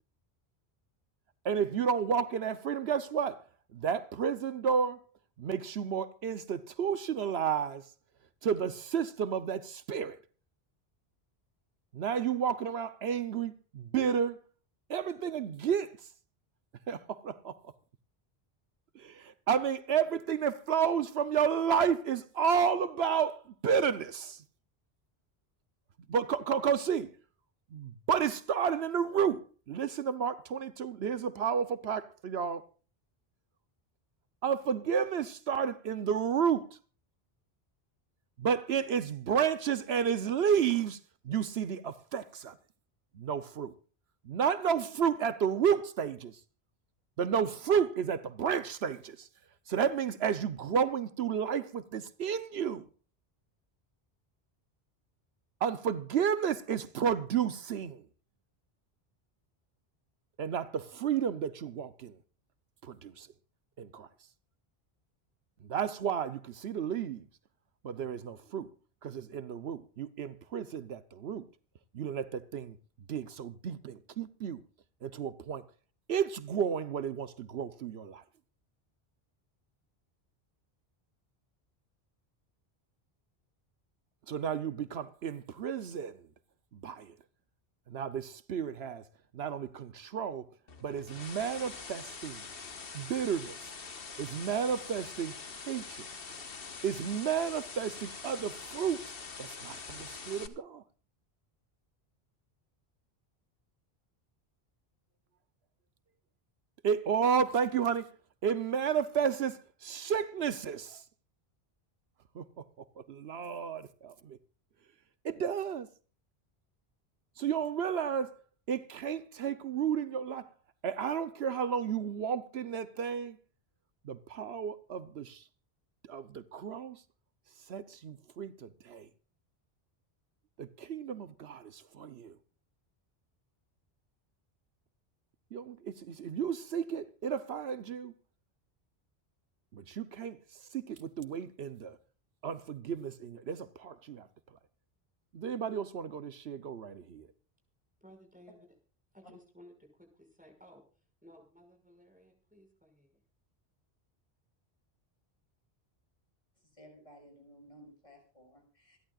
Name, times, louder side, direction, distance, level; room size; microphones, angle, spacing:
voice 1, 1.4-3.4 3.7-5.0 5.4-7.9 8.4-10.2 11.9-14.4 14.9-16.1 16.9-17.6 18.9-24.4 26.1-27.1 27.7-32.6 34.4-36.8 38.4-41.0 41.2-42.6 43.1-43.7 44.2-46.4 47.2-49.3 49.7-52.9 55.6-58.0 60.4-62.2 62.8-63.3 63.8-64.1 65.6-67.2 67.8-68.7 69.0-71.4 71.9-72.8 73.1-74.6 75.0-75.6 76.1-78.2 84.3-86.3 86.7-87.1 87.9-89.0 89.3-90.4 90.8-92.4 92.9-93.7 94.2-95.4 95.7-96.1 96.8-99.1 99.4-100.8 106.8-108.1 108.4-111.0 112.3-112.4 113.0-114.4 115.2-115.9 117.4-118.4 118.7-120.5 120.8-123.4 124.0-125.4 126.1-127.0 127.7-129.1 130.6-132.3 135.5-138.1 139.7-140.4 140.7-141.9 142.4-144.3 145.3-147.3, right 7 dB, 80° right, 1.0 m, -32 dB
sound 1, 90.7-100.5, left 4 dB, 65° left, 1.5 m, -44 dB
voice 2, 148.0-148.7 149.1-150.8 151.2-153.2, equal, 5° right, 5.8 m, -58 dB
voice 3, 156.8-159.0, equal, 35° left, 7.1 m, -56 dB
27.0 x 11.5 x 2.4 m
omnidirectional pair, 1.1 m